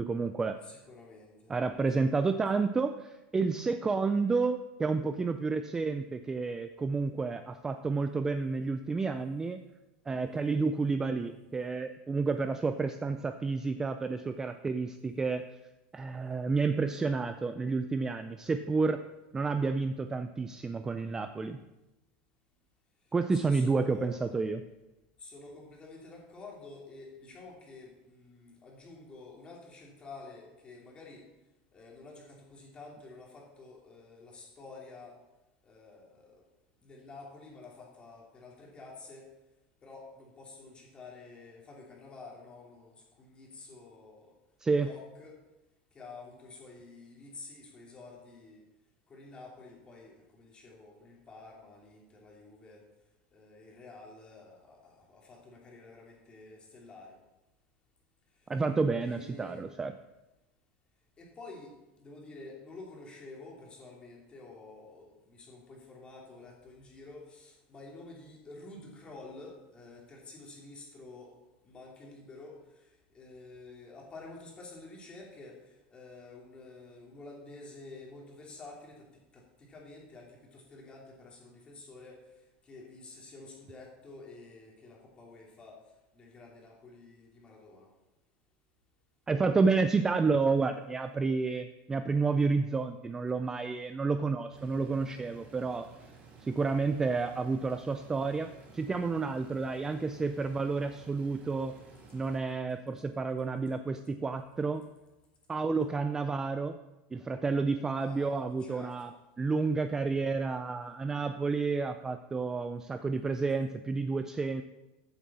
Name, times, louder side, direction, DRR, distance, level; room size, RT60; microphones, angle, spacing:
voice 1, 0.0-0.6 1.5-9.6 10.1-15.4 15.9-19.0 19.3-21.6 23.1-24.6 44.6-44.9 58.5-59.9 89.3-95.9 96.4-101.8 102.1-104.8 105.5-106.8 107.1-109.1 109.4-114.6, right 4 dB, 10° right, 9 dB, 0.3 m, -30 dB
voice 2, 0.6-1.5 2.0-2.4 23.3-24.3 25.2-31.2 31.7-35.2 35.6-36.4 36.8-39.3 39.8-44.3 44.8-45.4 45.9-48.6 49.1-52.8 53.3-57.2 58.4-58.5 59.0-59.6 61.2-61.7 62.0-71.3 71.6-79.1 79.3-85.8 86.1-87.9 108.0-109.1, left 3 dB, 20° left, -1 dB, 2.6 m, -50 dB
sound 1, 94.5-102.4, right 4 dB, 25° right, 2.5 m, -54 dB
15.0 x 7.4 x 4.2 m, 1.0 s
supercardioid pair, 165°, 5 cm